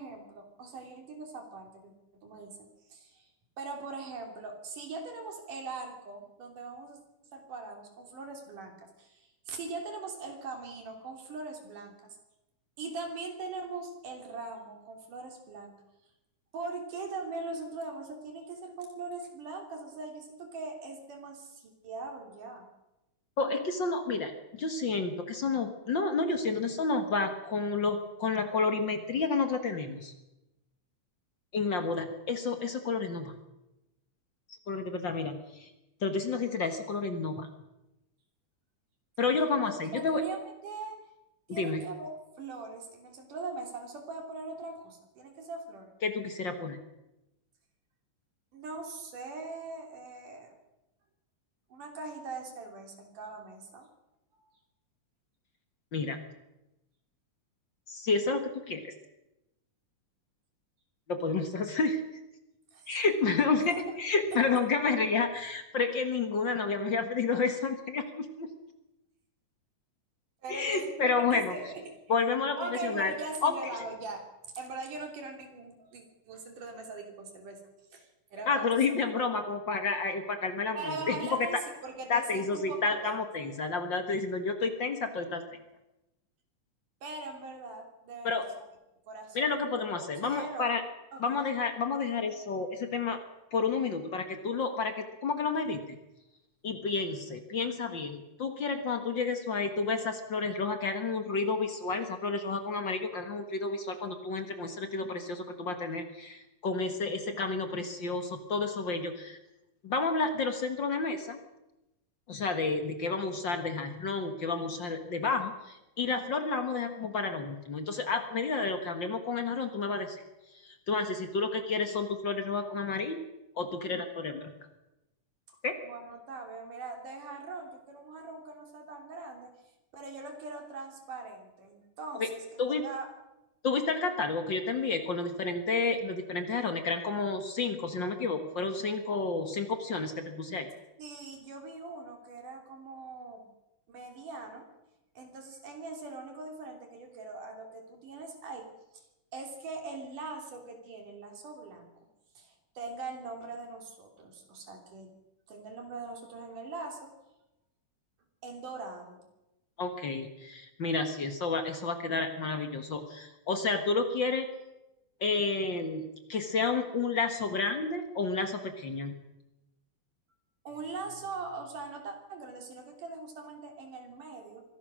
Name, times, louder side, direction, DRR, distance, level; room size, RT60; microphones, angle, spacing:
voice 1, 0.0-1.9 2.2-2.5 2.9-3.3 3.6-7.0 7.3-12.2 12.8-15.8 16.5-22.7 39.6-41.0 41.5-45.9 48.5-50.6 51.7-53.9 54.3-54.5 62.7-62.9 63.6-63.9 64.3-64.6 70.4-72.2 72.6-74.2 74.5-77.6 77.9-78.7 80.7-83.2 87.0-88.7 89.1-89.5 89.9-90.7 91.1-91.4 125.8-129.5 129.9-133.1 141.0-143.5 143.9-144.7 145.2-149.1 149.3-151.9 152.4-155.1 155.5-157.1 158.4-159.2 170.6-174.6, right 3 dB, 80° right, 3 dB, 4.7 m, -41 dB
voice 2, 23.4-30.1 31.5-33.3 34.7-35.7 36.0-37.5 39.2-40.2 41.5-41.8 46.0-46.8 55.9-56.2 57.9-58.9 61.1-62.0 62.9-68.5 70.5-71.5 72.1-72.6 72.8-73.1 73.4-73.6 78.5-81.5 82.1-85.4 88.2-88.4 89.3-90.8 91.2-93.2 93.5-95.8 96.6-109.4 109.8-111.4 112.3-120.2 120.6-123.2 123.6-124.5 125.6-125.8 132.2-132.3 132.6-132.9 133.6-140.7 159.8-164.5 165.2-169.1, left 4 dB, 45° left, 7 dB, 1.7 m, -30 dB
24.0 x 17.0 x 6.3 m, 0.96 s
omnidirectional pair, 3.6 m